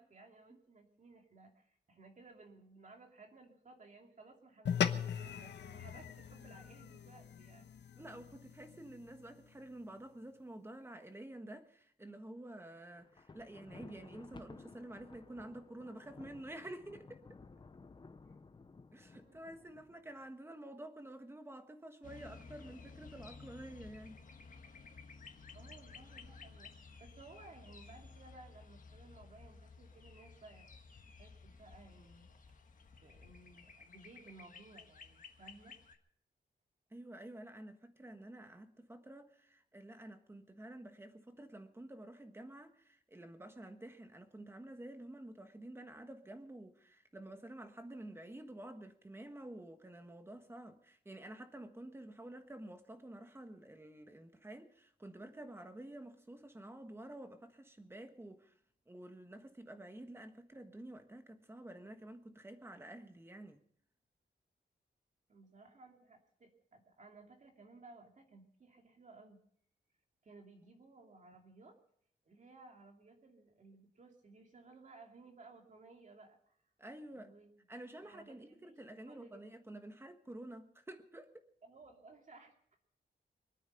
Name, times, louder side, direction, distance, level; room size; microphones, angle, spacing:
voice 1, 0.0-7.7 18.3-18.4 19.2-19.6 25.5-26.7 27.0-30.7 31.1-32.3 33.0-35.8 65.3-69.4 70.2-71.8 72.2-76.6 77.1-77.5 78.0-78.7 79.1-79.4 81.6-82.8, right 3 dB, 45° right, 2.6 m, -58 dB
sound 1, 4.6-9.3, left 8 dB, 85° left, 1.1 m, -39 dB
voice 2, 8.0-17.4 18.9-24.1 36.9-58.5 58.9-63.6 76.8-77.3 77.7-81.5, right 1 dB, 15° right, 1.4 m, -50 dB
Thunder, 13.0-20.2, left 4 dB, 25° left, 0.7 m, -56 dB
sound 2, 22.0-36.0, left 4 dB, 50° left, 1.5 m, -55 dB
24.5 x 9.2 x 5.7 m
wide cardioid pair, 165°, 18 cm